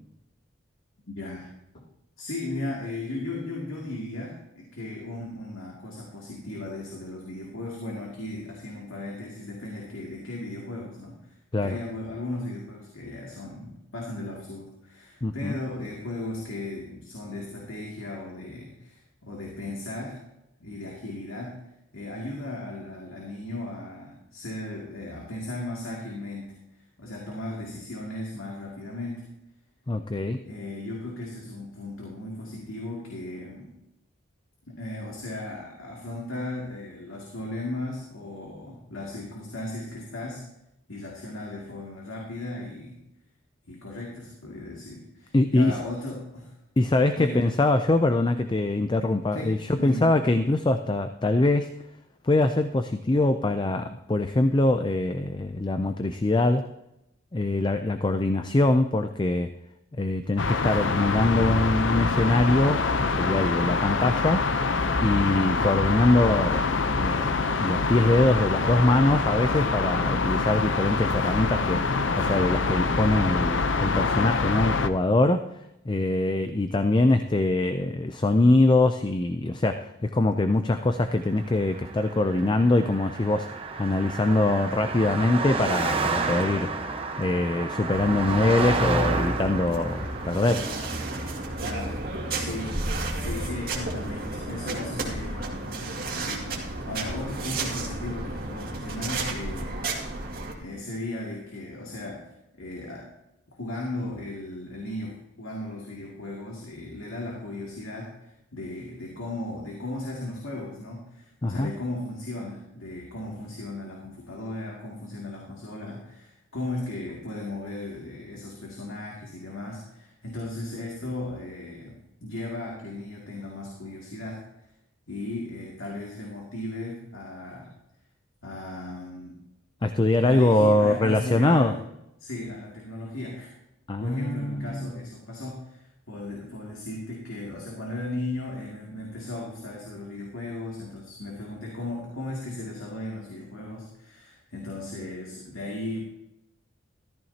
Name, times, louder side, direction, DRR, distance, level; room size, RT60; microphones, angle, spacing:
voice 1, 1.1-1.5 2.2-20.2 20.6-21.6 21.9-26.6 27.0-29.3 30.4-33.7 34.7-40.4 40.9-43.0 43.7-46.5 47.2-47.5 49.3-50.1 91.6-92.0 92.3-92.8 93.2-100.0 100.6-103.1 103.6-124.4 125.1-127.7 128.4-129.4 130.2-131.8 132.2-133.5 134.0-146.0, left 2 dB, 85° left, -3 dB, 2.5 m, -36 dB
voice 2, 15.2-15.6 29.9-30.4 45.3-45.8 46.8-51.7 52.2-56.7 57.3-59.5 60.0-64.5 65.0-75.5 75.9-83.5 83.8-86.8 87.2-90.7 111.4-111.7 129.8-131.7 133.9-134.8, left 2 dB, 25° left, 9 dB, 0.4 m, -23 dB
sound 1, 60.4-74.9, left 4 dB, 60° left, 0.7 m, -25 dB
Car passing by, 81.2-92.7, right 3 dB, 25° right, 1.0 m, -31 dB
sound 2, 87.9-100.5, right 2 dB, 45° right, 2.3 m, -32 dB
14.0 x 14.0 x 2.9 m, 0.86 s
head